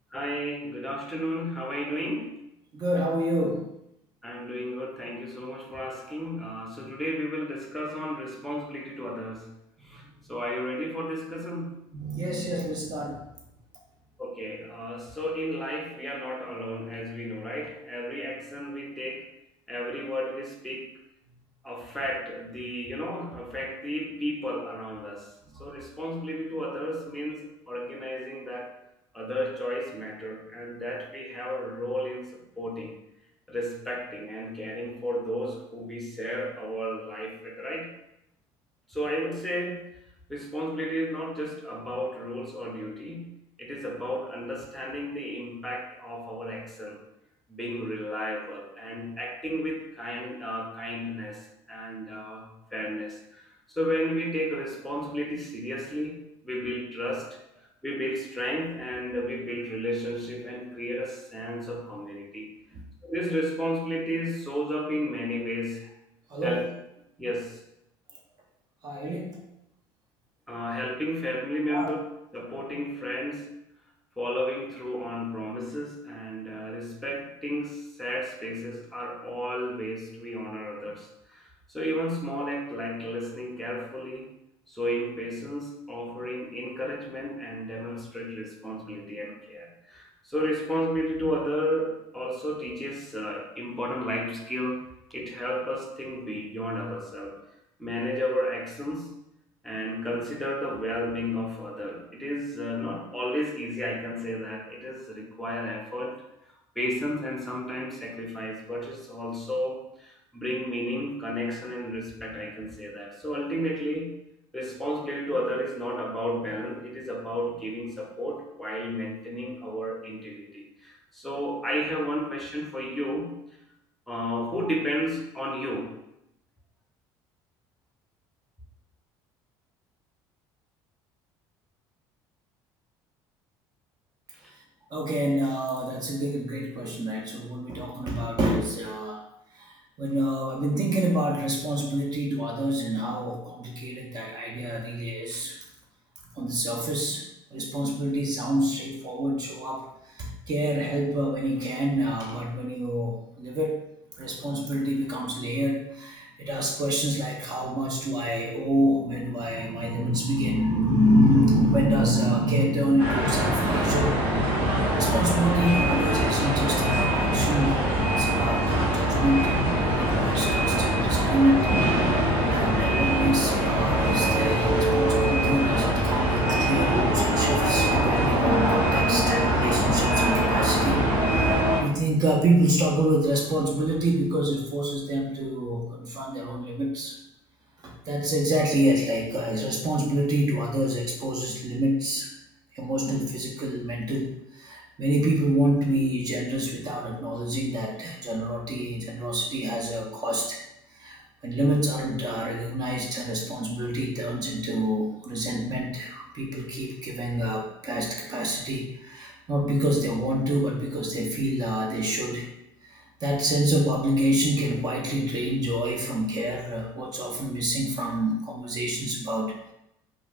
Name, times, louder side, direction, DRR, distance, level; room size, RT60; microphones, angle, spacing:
voice 1, 0.1-2.3 4.2-9.5 9.8-11.8 14.2-19.2 19.7-20.9 21.6-25.3 25.6-28.7 29.1-32.9 33.5-37.9 38.9-39.9 40.3-43.3 43.6-47.0 47.5-51.4 51.7-53.4 53.7-56.2 56.4-57.3 57.8-62.5 63.0-65.9 66.4-66.6 67.2-67.6 70.5-72.0 72.3-73.5 74.2-84.3 84.7-94.8 95.1-97.3 97.8-99.1 99.6-106.2 106.8-114.1 114.5-123.3 124.1-125.9, equal, ahead, -2 dB, 0.7 m, -33 dB
voice 2, 2.7-3.7 11.9-13.2 66.3-66.6 68.8-69.4 71.7-71.9 134.9-139.2 139.5-145.6 146.4-147.2 147.5-149.9 150.1-153.8 154.2-164.1 164.9-171.7 172.5-187.2 187.8-192.3 192.7-200.6 200.9-212.5 212.8-219.7, right 1 dB, 40° right, 0 dB, 0.5 m, -27 dB
sound 1, 163.0-181.8, right 1 dB, 60° right, 1.1 m, -23 dB
3.2 x 2.5 x 2.3 m, 0.83 s
supercardioid pair, 100°, 10 cm